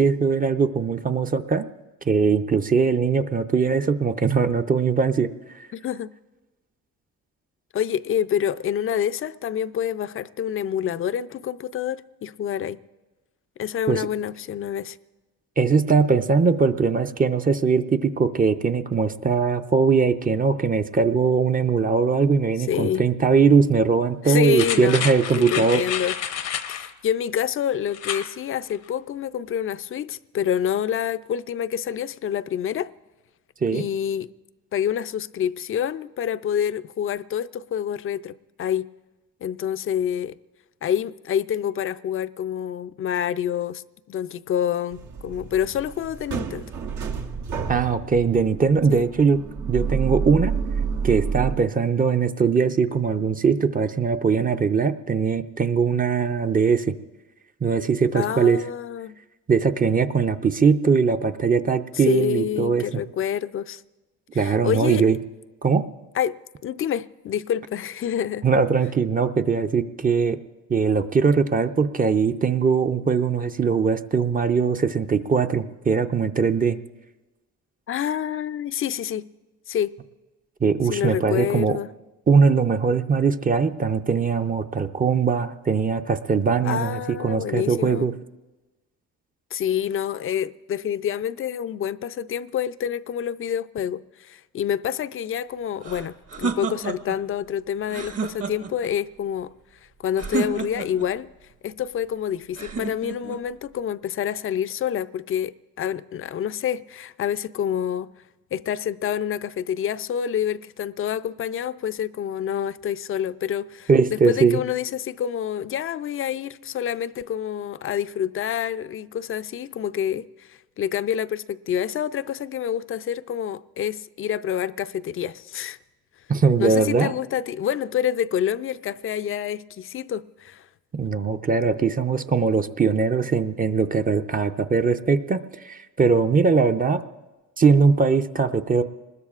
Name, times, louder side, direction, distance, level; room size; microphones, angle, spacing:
voice 1, 0.0-1.6 2.1-5.3 13.9-14.1 15.6-25.8 33.6-33.9 47.7-49.4 49.7-50.6 51.0-57.0 57.6-58.6 59.5-63.0 64.3-65.2 65.6-65.9 68.4-70.4 70.7-76.8 80.6-81.8 82.3-88.1 113.9-114.6 126.3-127.1 130.9-137.0 137.6-138.8, right 5 dB, 30° right, 0.6 m, -21 dB
voice 2, 5.7-6.1 7.7-12.8 13.6-15.0 22.7-23.0 24.2-25.1 25.4-26.2 26.7-32.9 33.7-34.3 34.7-38.9 39.4-40.4 40.8-46.6 48.9-49.1 58.1-59.2 61.9-63.8 64.3-65.0 66.1-66.4 66.6-68.4 77.9-79.3 79.7-79.9 80.9-81.9 86.6-88.1 89.5-99.5 100.0-101.3 101.6-105.5 105.8-108.1 108.5-125.8 126.6-130.7, left 9 dB, 45° left, 0.5 m, -27 dB
sound 1, 24.5-26.9 27.9-28.3 28.7-28.8, left 9 dB, 85° left, 1.0 m, -29 dB
sound 2, 44.9-51.6, right 6 dB, 75° right, 1.2 m, -29 dB
sound 3, 95.8-97.2 97.8-98.9 100.2-101.1 102.5-103.4, right 4 dB, 55° right, 1.5 m, -30 dB
25.5 x 20.5 x 2.5 m
cardioid pair, 90°, 30 cm